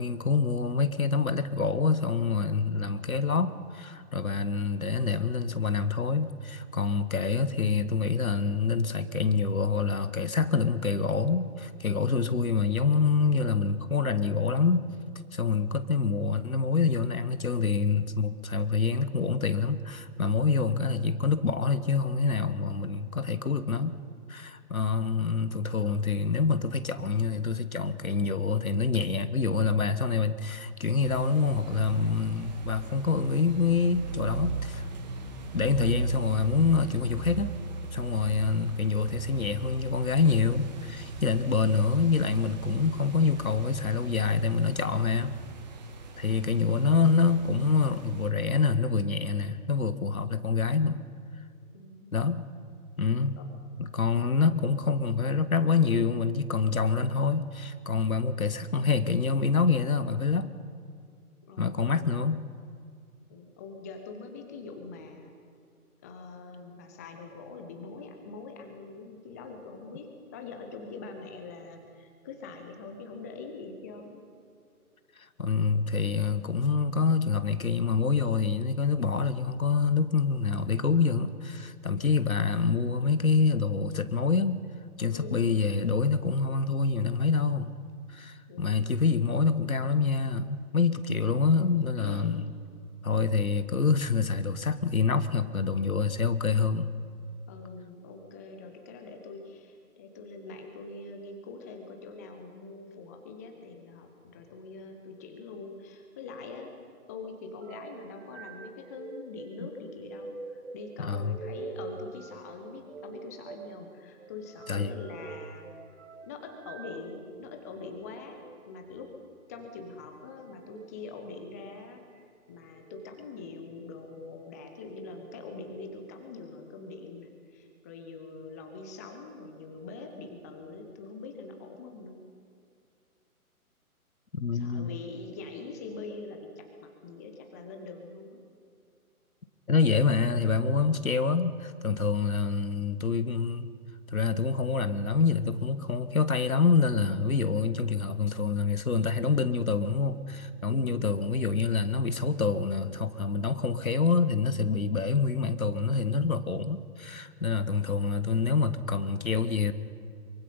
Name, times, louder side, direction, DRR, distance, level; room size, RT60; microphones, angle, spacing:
voice 1, 0.0-14.9 15.3-24.0 24.3-34.8 35.5-37.5 37.9-45.3 46.2-51.0 52.1-52.4 53.0-53.4 53.8-60.5 61.6-62.5 75.4-84.6 85.0-87.7 88.1-92.4 93.0-96.9 111.0-111.4 114.7-114.9 134.4-134.9 139.7-143.7 144.1-159.7, left 5 dB, 65° left, 12 dB, 1.3 m, -26 dB
sound 1, 31.0-48.3, right 3 dB, 30° right, 1.8 m, -38 dB
voice 2, 46.2-46.7 51.7-52.3 53.4-53.5 61.5-62.1 63.3-65.3 66.0-74.2 85.1-85.4 88.5-88.9 92.0-92.3 97.5-106.7 107.1-115.7 116.2-119.1 119.5-122.0 122.5-132.2 134.5-138.4 150.7-151.0, left 4 dB, 10° left, 4 dB, 0.8 m, -43 dB
sound 2, 107.6-117.5 118.3-118.6 120.6-120.9 121.7-122.2 122.8-123.1 123.9-124.4 124.8-125.9, right 4 dB, 50° right, 1.2 m, -46 dB
23.5 x 23.0 x 5.6 m, 2.4 s
figure-of-eight pair, 140°, 45 cm